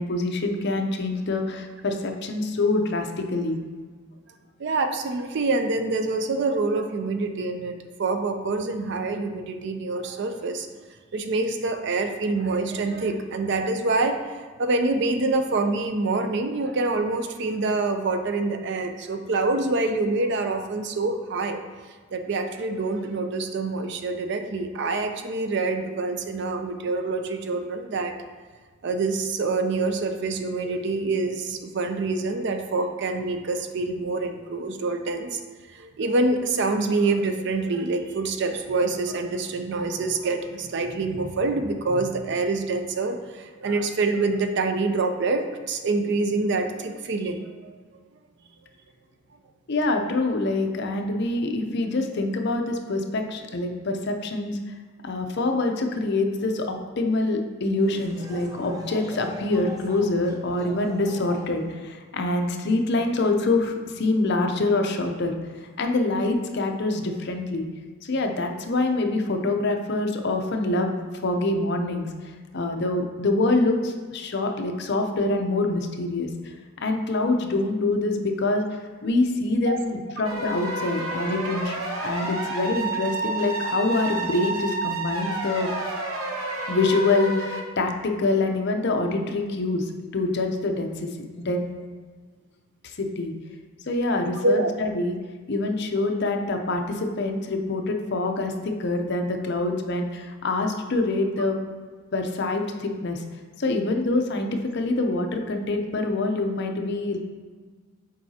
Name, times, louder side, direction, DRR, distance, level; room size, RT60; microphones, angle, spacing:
voice 1, 0.0-3.6 49.7-54.6 55.0-65.3 65.8-67.7 68.0-72.1 72.5-76.5 76.8-78.6 79.0-81.8 82.0-85.7 86.7-91.1 91.4-91.7 93.0-93.3 93.9-95.2 95.5-101.6 102.1-103.2 103.6-107.2, left 2 dB, 55° left, 4 dB, 0.6 m, -25 dB
voice 2, 4.6-7.7 8.0-10.7 11.1-14.2 14.6-21.6 22.1-28.1 28.8-35.4 35.7-47.7 79.7-79.8 94.4-94.7, right 3 dB, 55° right, 7 dB, 0.5 m, -26 dB
sound 1, 57.8-61.9, right 1 dB, 15° right, 0.6 m, -42 dB
sound 2, 80.3-87.6, right 2 dB, 85° right, 0.9 m, -30 dB
7.5 x 4.7 x 2.8 m, 1.5 s
head